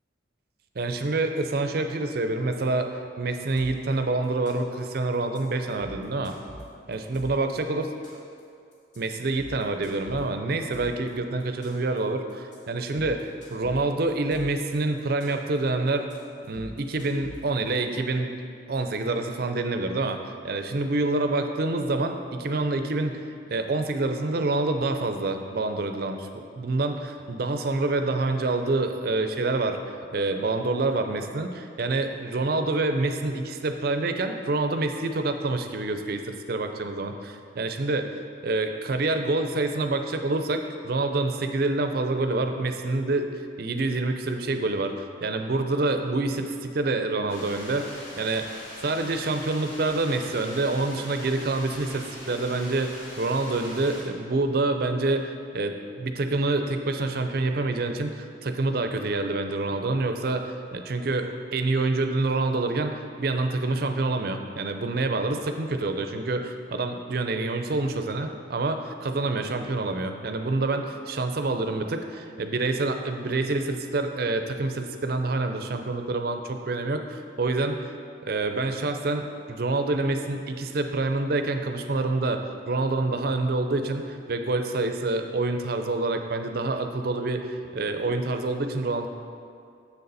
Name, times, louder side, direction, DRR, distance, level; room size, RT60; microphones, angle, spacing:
voice 1, 0.8-6.4 6.9-7.9 9.0-16.1 16.5-18.3 18.7-23.2 23.5-26.3 26.6-43.3 43.6-44.9 45.2-48.5 48.8-77.9 78.2-89.1, right 2 dB, 50° right, 6 dB, 0.5 m, -27 dB
sound 1, 3.6-3.9 4.2-4.8 5.1-5.4 5.7-7.5 7.8-8.4 8.7-9.0 9.3-11.1 11.4-12.0 12.3-12.5 12.9-14.7 15.0-15.6 15.9-16.1 16.4-17.7, equal, 40° left, 1.9 m, -44 dB
sound 2, 47.3-54.0, left 1 dB, 80° left, 1.8 m, -42 dB
7.1 x 6.8 x 4.0 m, 2.4 s
head